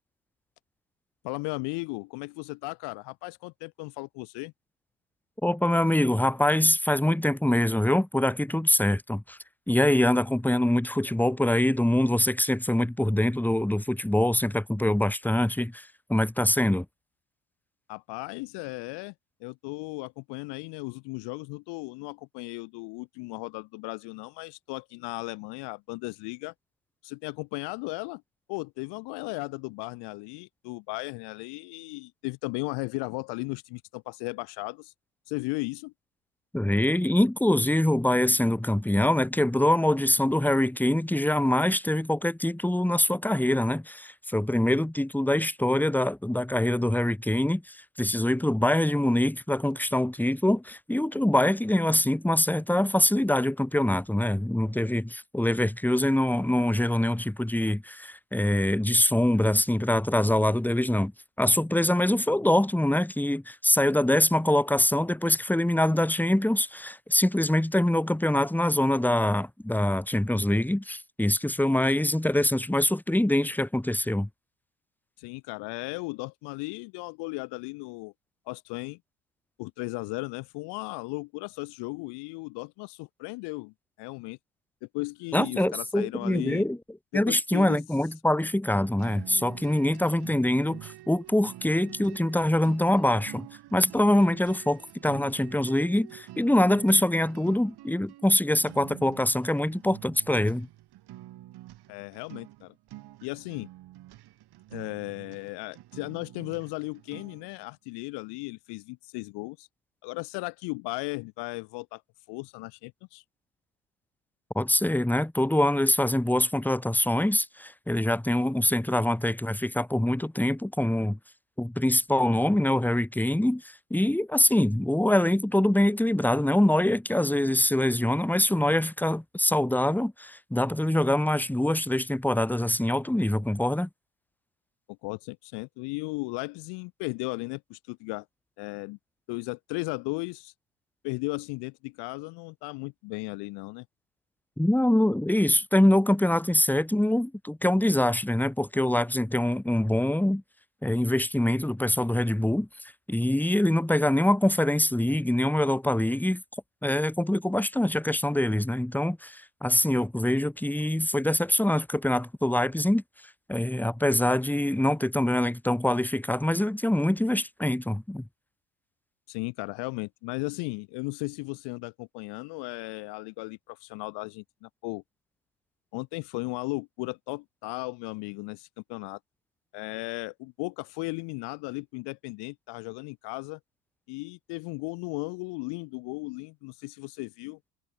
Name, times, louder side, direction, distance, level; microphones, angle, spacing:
voice 1, 1.2-4.5 17.9-19.1 19.4-26.5 27.0-28.2 28.5-34.9 35.3-35.9 75.2-78.1 78.5-79.0 79.6-84.4 84.8-86.6 87.1-87.8 101.9-102.7 103.2-103.7 104.7-109.7 110.0-112.0 112.3-113.2 134.9-138.2 138.6-139.0 139.3-140.5 141.0-143.8 169.3-175.0 175.9-179.2 179.7-183.6 184.1-187.7, left 26 dB, 55° left, 1.4 m, -36 dB
voice 2, 5.4-9.4 9.7-16.9 36.5-61.1 61.4-74.3 85.3-86.8 87.1-100.7 114.5-121.2 121.6-133.9 144.6-150.4 150.8-152.7 153.1-156.4 156.8-163.0 163.5-168.2, left 1 dB, 5° left, 2.7 m, -24 dB
sound 1, 89.0-107.5, right 15 dB, 55° right, 7.1 m, -47 dB
figure-of-eight pair, 65°, 48 cm